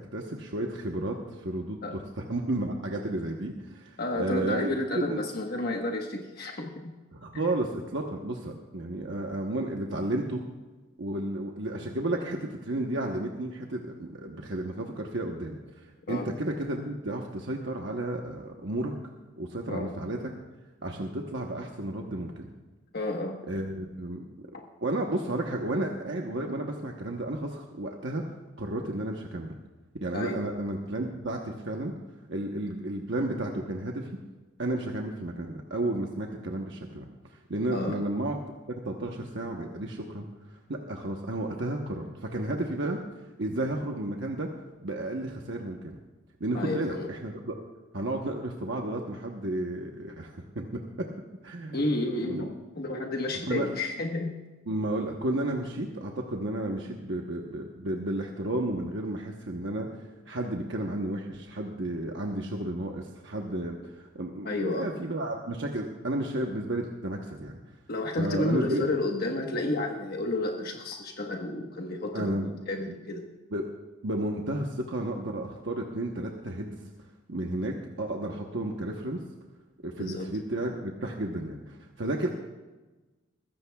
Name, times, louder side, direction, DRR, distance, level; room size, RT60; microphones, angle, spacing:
voice 1, 0.1-5.2 7.1-10.4 11.0-18.9 19.4-20.3 20.8-22.5 23.4-24.2 24.8-28.2 28.6-29.6 30.0-31.9 32.3-34.1 34.6-37.1 37.5-38.4 38.8-43.0 43.4-44.5 44.8-46.0 46.4-47.5 47.9-51.1 51.4-51.8 52.3-52.4 53.5-53.7 54.7-67.6 68.1-68.9 72.1-72.6 72.8-72.9 73.5-73.7 74.0-76.8 77.3-79.2 79.8-82.3, right 1 dB, 60° right, 1 dB, 1.1 m, -32 dB
voice 2, 4.0-6.9 16.1-16.3 19.7-19.9 22.9-23.4 30.1-30.4 37.7-38.0 46.5-47.1 51.7-54.3 64.4-64.9 67.9-73.2 80.0-80.3, left 2 dB, 50° left, 1 dB, 1.3 m, -31 dB
21.5 x 15.5 x 2.3 m, 1.2 s
head